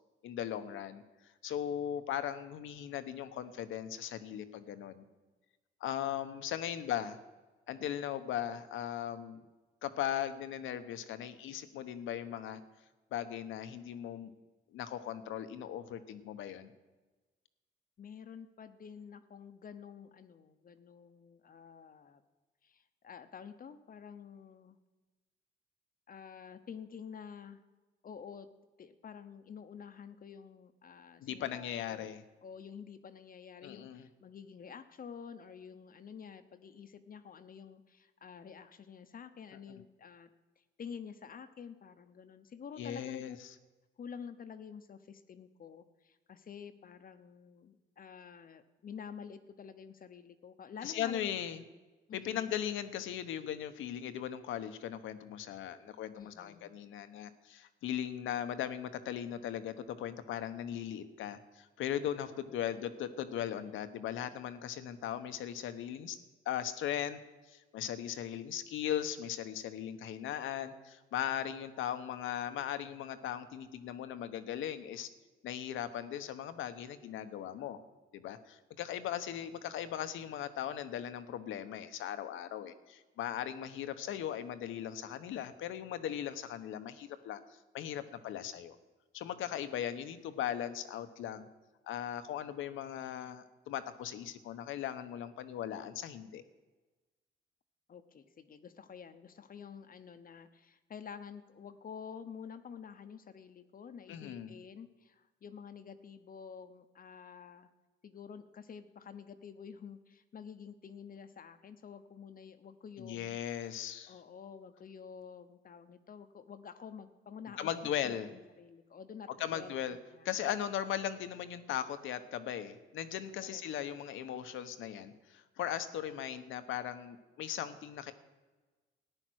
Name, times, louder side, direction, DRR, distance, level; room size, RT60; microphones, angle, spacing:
voice 1, 0.2-1.0 1.4-5.0 5.8-7.2 7.7-9.4 9.8-12.6 13.1-14.3 14.7-16.7 31.2-32.2 33.6-34.1 42.8-43.4 50.8-51.6 52.1-66.2 66.5-67.2 67.5-75.1 75.4-77.8 78.1-87.4 87.7-88.7 89.1-91.5 91.9-96.4 104.1-104.5 113.0-114.2 117.6-118.3 119.4-120.0 120.2-128.1, left 10 dB, 80° left, 10 dB, 0.9 m, -38 dB
voice 2, 18.0-22.2 22.6-24.8 26.1-27.6 28.0-28.5 28.8-32.1 32.4-40.3 40.8-43.4 44.0-51.3 52.1-52.4 56.2-56.7 62.7-62.8 97.9-107.7 108.0-113.4 114.1-120.4 123.4-124.0, left 7 dB, 45° left, 10 dB, 0.9 m, -49 dB
14.0 x 9.8 x 6.3 m, 1.2 s
cardioid pair, 90°, 20 cm